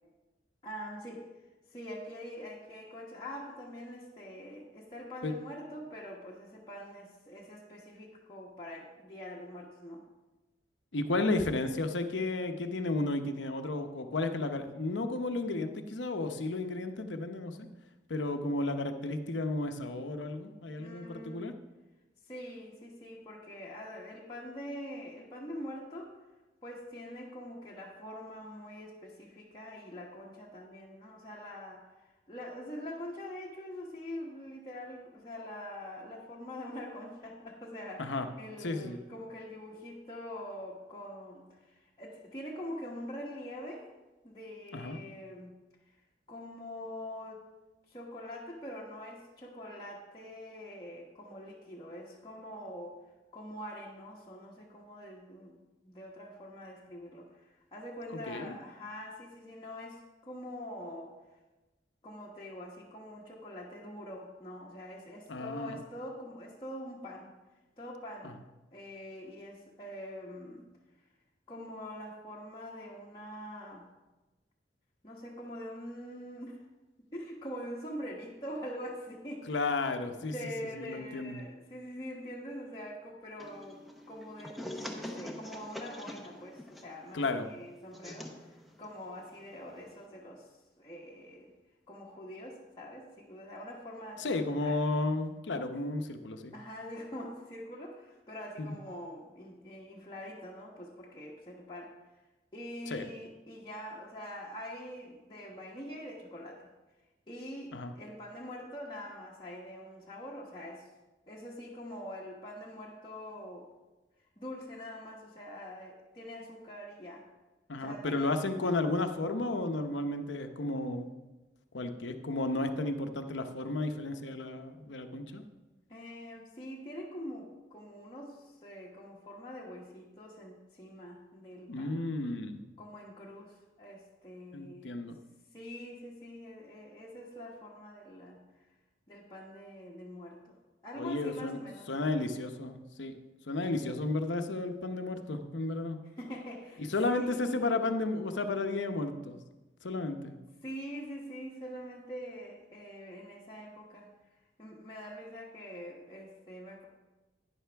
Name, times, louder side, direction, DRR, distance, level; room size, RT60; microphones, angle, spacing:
voice 1, 0.6-1.3 1.7-10.0 20.8-21.5 22.3-26.1 26.6-43.9 44.2-45.5 45.9-46.0 46.3-47.4 47.9-53.0 53.3-61.1 62.0-67.3 67.8-68.4 68.7-70.6 71.0-71.1 71.5-73.9 75.0-76.6 77.1-79.7 80.3-83.8 84.1-91.5 91.9-94.8 96.5-102.3 102.5-106.7 107.3-110.9 111.3-113.7 114.4-117.3 117.8-118.3 125.9-132.0 132.8-134.9 135.5-138.7 139.1-142.1 146.2-147.6 150.6-154.3 154.6-156.8, equal, 25° left, -6 dB, 1.2 m, -44 dB
voice 2, 10.9-17.7 18.1-21.5 38.0-38.3 38.6-39.0 44.7-45.0 58.1-58.6 65.3-65.8 68.2-68.3 79.5-80.3 80.8-81.5 87.1-87.5 94.2-96.5 98.6-98.8 102.9-103.0 107.7-107.9 117.7-121.1 121.7-125.4 131.7-132.6 134.5-135.2 141.0-141.6 141.9-143.1 143.5-146.0 146.9-149.4 149.8-150.4, left 2 dB, 85° left, 7 dB, 0.8 m, -33 dB
sound 1, 83.4-90.1, left 1 dB, ahead, 0.9 m, -45 dB
11.5 x 10.0 x 3.4 m, 1.1 s
head